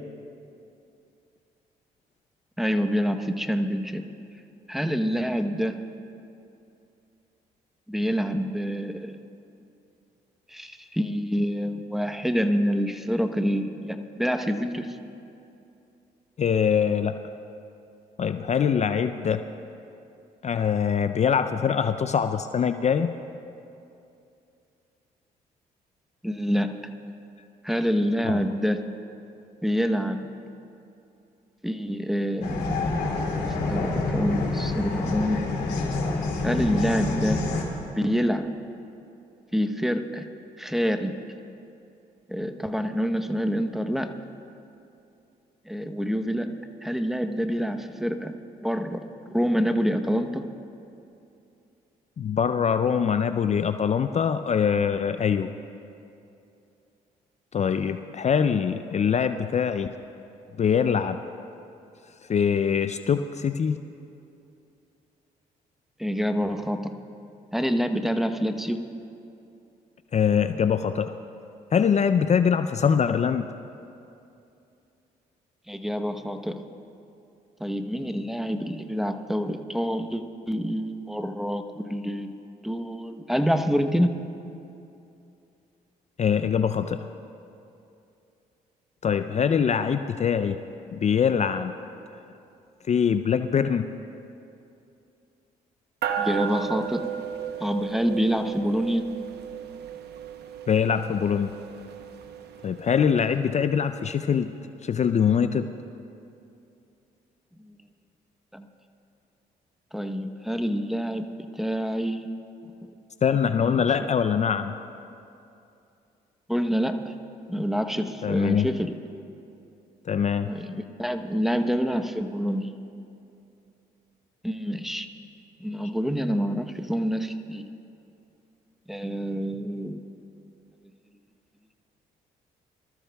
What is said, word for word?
ايوه بيلعب في الشامبيونشيب. هل اللاعب ده بيلعب آه، في واحدة من الفرق ال... يعني بيلعب في يوفنتوس؟ إيه لا. طيب هل اللعيب ده آه بيلعب في فرقة هتصعد السنة الجاية؟ لا. هل اللاعب تمام. ده بيلعب في آه، هل اللاعب ده بيلعب في فرقة خارج آه، طبعا احنا قلنا ثنائي الانتر لا آه، واليوفي لا. هل اللاعب ده بيلعب في فرقة بره روما نابولي اتلانتا؟ بره روما نابولي أتلانتا آه أيوه. طيب هل اللاعب بتاعي بيلعب في ستوك سيتي؟ إجابة خاطئة. هل اللاعب بتاعي بيلعب في لاتسيو؟ آه إجابة خاطئة. هل اللاعب بتاعي بيلعب في ساندرلاند؟ إجابة خاطئة. طيب مين اللاعب اللي بيلعب دوري إيطالي مرة كل دول؟ هل بيلعب في فيورنتينا؟ آه إجابة خاطئة. طيب هل اللاعب بتاعي بيلعب في بلاك بيرن؟ إجابة خاطئة. طب هل بيلعب في بولونيا؟ بيلعب في بولونيا. طيب هل اللاعب بتاعي بيلعب في شيفيلد شيفيلد يونايتد؟ لا. طيب هل اللاعب بتاعي استنى احنا قلنا لا ولا نعم؟ قلنا لا ما بيلعبش في تمام شيفيلد. تمام طيب اللاعب اللاعب ده بيلعب في بولونيا. ماشي. مع بولونيا أنا معرفش فيهم ناس كتير. آه،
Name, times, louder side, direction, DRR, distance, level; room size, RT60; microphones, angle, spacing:
voice 1, 2.6-4.0 4.7-5.8 7.9-9.2 10.5-15.0 26.2-26.8 27.6-28.9 29.6-30.3 31.6-32.8 33.3-35.4 36.4-37.4 37.9-38.5 39.5-40.3 40.6-41.2 42.3-44.1 45.7-46.5 46.8-50.5 66.0-66.9 67.5-68.8 75.7-76.6 77.6-82.3 82.6-84.2 96.2-97.1 97.6-99.1 107.7-107.8 108.5-108.7 109.9-112.3 113.4-113.8 116.5-117.1 117.5-119.0 120.5-122.7 124.4-125.1 125.6-127.7 128.9-130.0, equal, ahead, 7 dB, 0.9 m, -27 dB
voice 2, 16.4-17.2 18.2-19.4 20.4-23.1 28.2-28.4 52.2-55.5 57.5-59.9 60.6-61.2 62.3-63.8 70.1-71.1 71.7-73.5 86.2-87.1 89.0-90.6 90.9-91.7 92.9-93.8 100.7-101.5 102.6-104.5 104.8-105.7 113.2-114.7 118.2-118.7 120.1-120.5, left 7 dB, 40° left, 10 dB, 0.5 m, -23 dB
sound 1, 32.4-37.6, left 3 dB, 70° left, 2.6 m, -27 dB
sound 2, 96.0-103.7, right 8 dB, 70° right, 0.8 m, -35 dB
24.5 x 13.5 x 2.3 m, 2.7 s
supercardioid pair, 60°, 18 cm